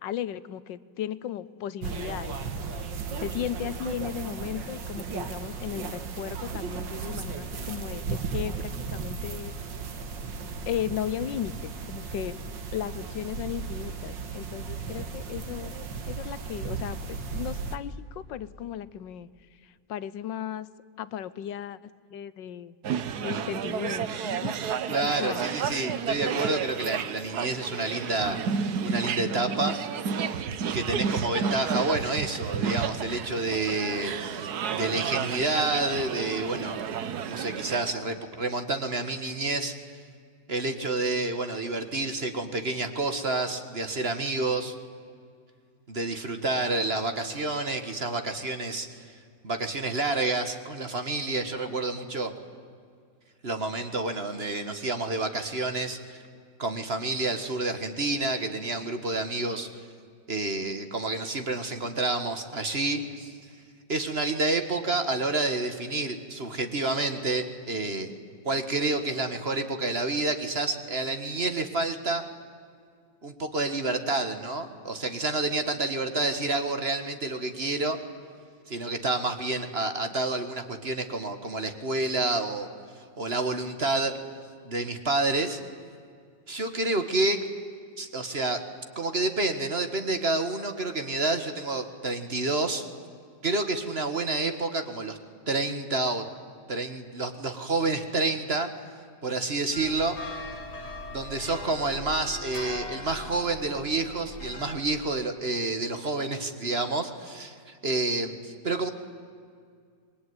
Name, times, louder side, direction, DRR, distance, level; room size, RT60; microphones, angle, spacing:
voice 1, 0.0-2.4 3.2-9.6 10.6-12.4 12.7-15.7 16.0-19.3 19.6-20.7 21.0-21.8 22.1-22.7 23.2-24.6 24.9-25.4, left 10 dB, 80° left, 17 dB, 1.5 m, -35 dB
sound 1, 1.8-17.8, right 5 dB, 85° right, 2.4 m, -35 dB
sound 2, 22.8-37.9, right 7 dB, 65° right, 1.4 m, -31 dB
voice 2, 24.9-28.4 28.8-29.8 30.7-36.8 37.2-39.8 40.5-44.8 45.9-48.9 49.4-52.3 53.4-56.2 56.6-59.7 60.3-63.4 63.9-68.1 68.4-72.2 73.2-78.0 78.7-82.7 83.2-84.1 84.7-85.6 86.5-87.5 88.0-88.6 89.0-92.9 93.4-95.2 95.5-96.3 96.7-98.7 99.2-100.2 101.1-108.9, right 2 dB, 35° right, 8 dB, 1.8 m, -29 dB
sound 3, 99.7-104.8, left 2 dB, 40° left, 2.5 m, -40 dB
27.0 x 21.5 x 9.7 m, 2.2 s
omnidirectional pair, 1.9 m